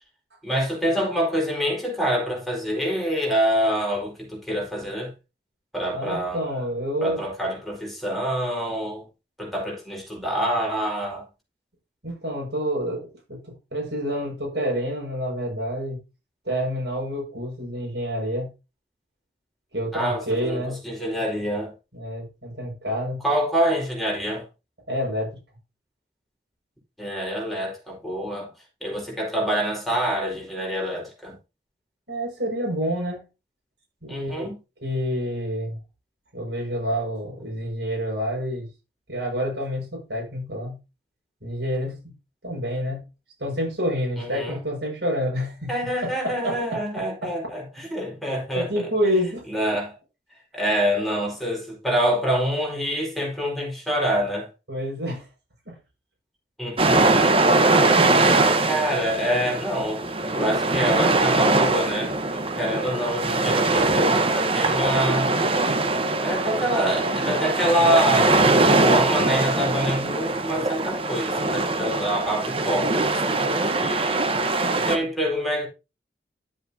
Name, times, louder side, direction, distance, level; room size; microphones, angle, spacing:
voice 1, 0.4-5.1 5.7-6.6 7.0-9.0 9.4-11.3 19.9-21.7 23.2-24.5 27.0-28.5 28.8-31.3 34.1-34.6 44.2-44.6 45.7-48.9 49.5-49.9 50.5-54.5 56.6-57.6 58.7-60.0 60.3-65.3 66.2-74.2 74.8-75.7, equal, ahead, 4.7 m, -26 dB
voice 2, 5.9-7.2 12.0-13.4 13.7-16.0 16.4-18.5 19.7-20.8 21.9-23.2 24.9-25.4 32.1-33.3 34.0-34.5 34.8-35.8 36.3-38.7 39.1-40.8 41.4-42.0 42.4-43.0 43.4-45.7 46.0-46.8 47.2-47.3 48.5-49.4 54.7-55.3 55.6-55.7, equal, 70° right, 6.0 m, -28 dB
sound 1, 56.8-75.0, right 2 dB, 35° right, 1.1 m, -22 dB
12.5 x 7.5 x 2.8 m
head